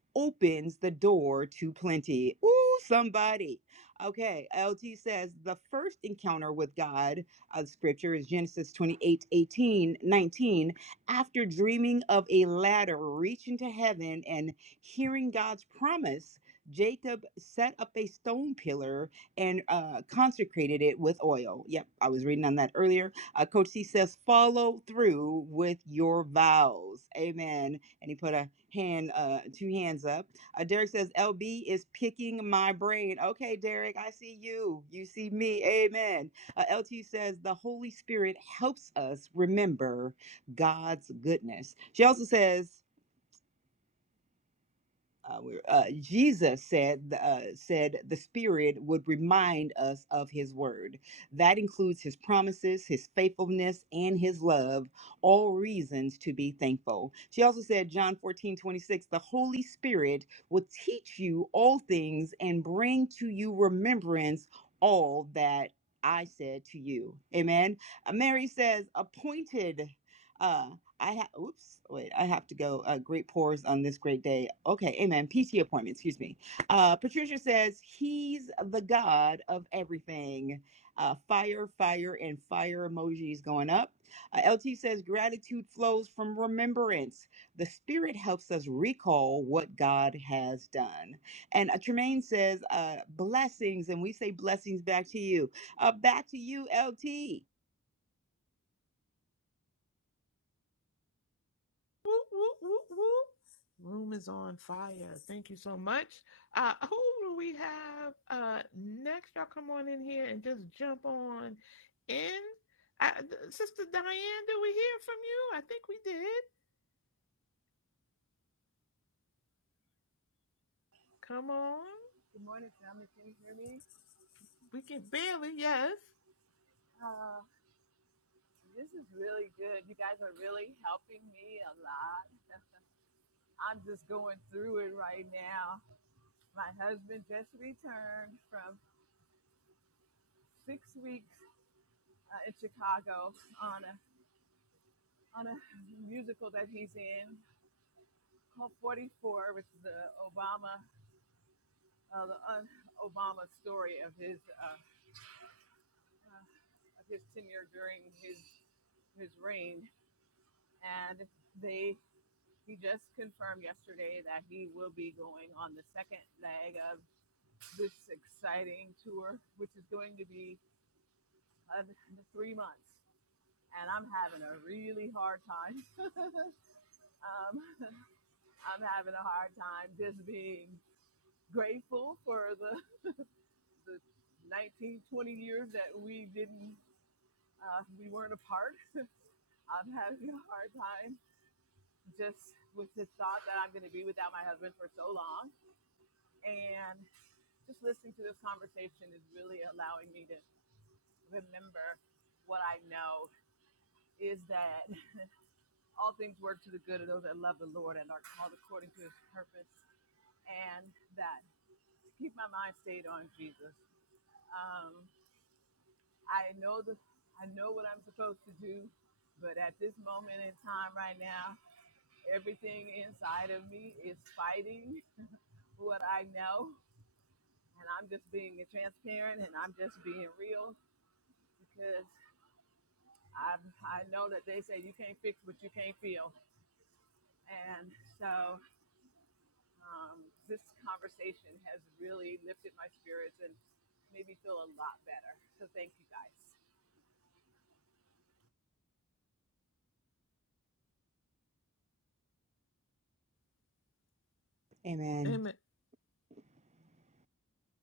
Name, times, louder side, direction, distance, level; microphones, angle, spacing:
voice 1, 0.2-7.2 7.5-16.4 16.7-42.7 45.2-65.7 66.0-97.4 254.8-255.4, right 3 dB, 30° right, 1.9 m, -30 dB
voice 2, 102.0-103.3 103.8-111.8 112.1-112.6 113.0-116.5 121.3-122.1 124.7-126.0 255.2-255.6, left 3 dB, 60° left, 5.9 m, -35 dB
voice 3, 122.3-123.8 126.9-127.5 128.6-132.6 133.6-136.0 136.5-138.8 140.7-141.5 142.3-144.0 145.3-147.4 148.0-148.1 148.5-150.9 152.1-154.8 155.1-155.6 156.2-156.5 157.1-158.6 159.2-159.9 160.8-161.3 161.5-162.0 162.7-167.1 167.6-170.6 171.7-172.8 173.7-178.1 178.6-180.8 181.5-183.3 183.9-184.0 184.4-186.8 187.6-189.1 189.7-191.2 192.1-195.7 196.4-197.2 197.7-200.4 201.2-202.0 202.5-203.3 204.2-205.3 206.0-209.6 210.4-211.4 212.2-213.7 214.3-215.1 216.2-217.0 217.3-218.9 219.4-225.4 225.8-226.8 227.8-230.8 231.7-232.3 233.1-236.4 237.5-238.7 239.8-243.6 244.1-246.3, right 3 dB, 70° right, 6.7 m, -41 dB
head